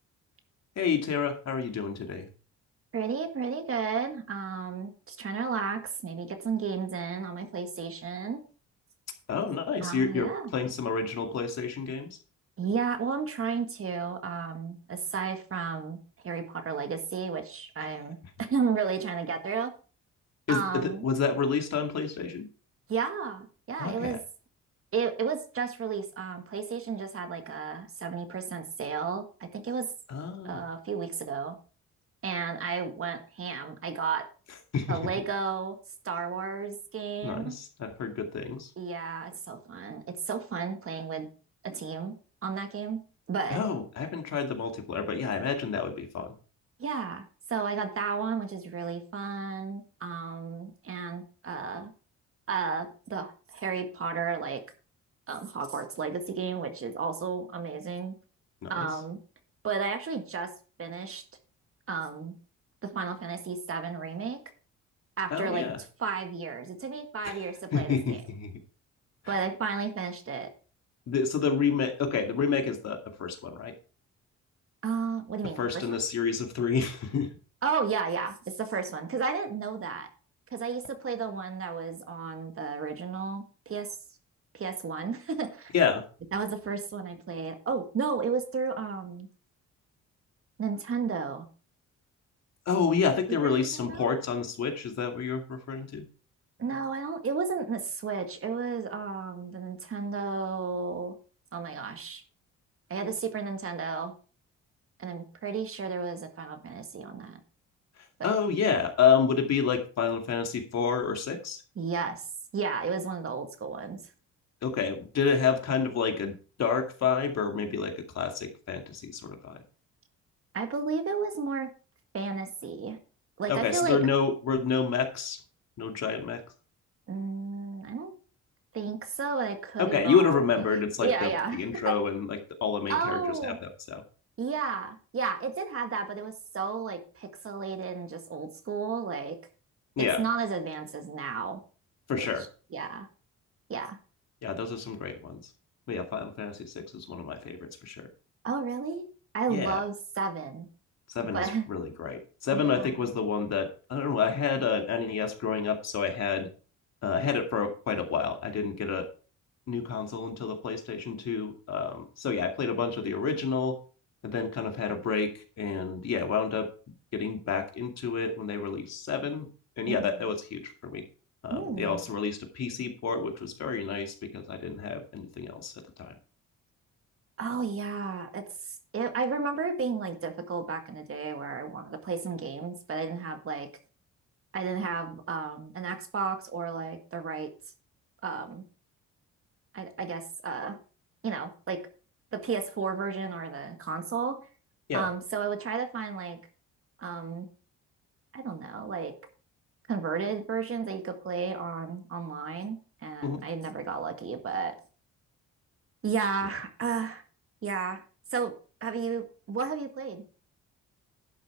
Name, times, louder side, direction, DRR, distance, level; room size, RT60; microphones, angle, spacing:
voice 1, 0.8-2.3 9.3-12.1 20.5-22.5 23.8-24.2 30.1-30.6 34.7-35.0 37.2-38.7 43.5-46.3 58.6-58.9 65.3-65.8 67.2-67.4 67.7-68.5 69.2-69.3 71.1-73.7 75.6-77.3 85.7-86.0 92.7-96.0 108.2-111.6 114.6-119.6 123.5-125.4 125.8-126.4 129.8-133.5 133.9-134.0 140.0-140.2 142.1-142.4 144.4-145.4 145.9-148.1 149.5-149.8 151.1-156.5 157.0-159.1 159.7-163.8 164.2-166.7 167.1-169.5 169.8-171.0 171.4-175.7 176.0-176.1 194.9-195.1 203.2-203.4, left 6 dB, 60° left, 4 dB, 2.4 m, -29 dB
voice 2, 2.9-8.4 9.8-10.5 12.6-19.7 20.5-21.0 22.9-24.2 24.9-29.9 30.4-31.6 32.2-34.3 34.9-35.8 36.1-37.5 38.8-41.3 41.6-42.1 42.4-43.0 43.3-43.6 46.8-51.9 52.5-54.6 55.3-58.1 58.7-59.2 59.6-60.5 60.8-61.2 61.9-62.3 62.8-64.4 65.2-65.6 66.0-68.2 69.3-70.5 74.8-76.0 77.6-80.1 80.5-83.9 84.5-85.7 86.3-89.3 90.6-91.5 93.4-94.1 96.6-101.2 101.5-102.2 102.9-104.1 105.0-107.4 108.2-108.3 111.8-112.2 112.5-114.1 120.5-121.7 122.1-123.0 123.4-124.0 127.1-128.1 128.7-130.7 131.0-131.6 131.8-132.0 132.9-133.6 134.4-139.4 140.0-141.6 142.2-142.5 142.7-143.1 143.7-144.0 148.4-149.1 149.3-150.7 151.3-151.7 152.5-153.0 169.9-170.0 171.5-172.0 177.4-178.5 178.9-183.7 184.5-187.5 188.2-188.6 189.7-190.8 191.2-191.8 192.3-194.4 194.9-196.4 197.0-197.5 198.3-199.1 199.9-204.8 206.0-207.2 207.6-208.0 208.3-208.5 208.8-210.2, right 5 dB, 45° right, 7 dB, 1.8 m, -33 dB
11.5 x 6.3 x 4.6 m, 0.37 s
cardioid pair, 90°, 30 cm